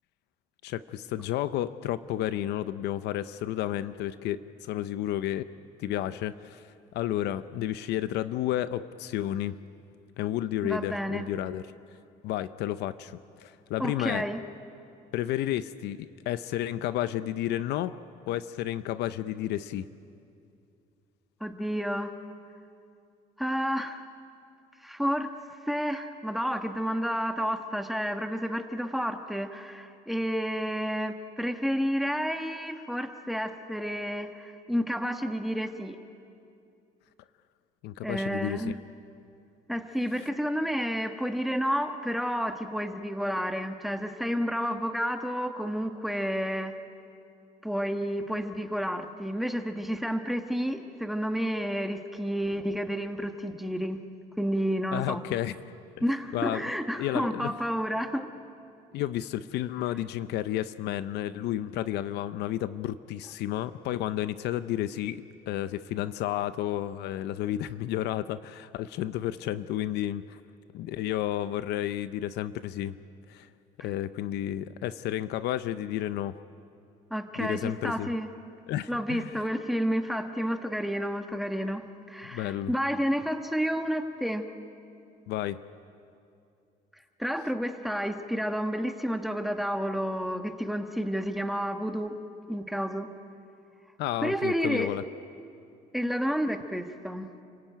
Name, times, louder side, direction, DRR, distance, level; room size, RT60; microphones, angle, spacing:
voice 1, 0.6-5.5 5.8-6.7 6.9-9.6 10.2-11.6 12.2-14.2 15.1-16.0 16.3-18.0 18.3-19.9 37.8-38.7 54.9-55.5 56.3-56.6 57.0-57.5 58.9-70.4 70.7-73.0 73.3-73.5 73.8-76.4 77.4-78.1 78.7-79.4 82.2-82.7 85.3-85.6 94.0-95.0, left 12 dB, 80° left, 14 dB, 0.7 m, -31 dB
voice 2, 10.6-11.3 13.8-14.4 21.4-22.1 23.4-24.0 24.8-25.3 25.7-36.0 38.0-38.8 39.7-46.7 47.6-54.0 54.4-55.2 56.0-58.3 77.1-78.3 78.9-84.4 87.2-92.2 92.5-93.1 94.2-94.9 95.9-97.3, equal, ahead, 6 dB, 1.4 m, -30 dB
30.0 x 16.0 x 9.2 m, 2.5 s
cardioid pair, 110°, 17 cm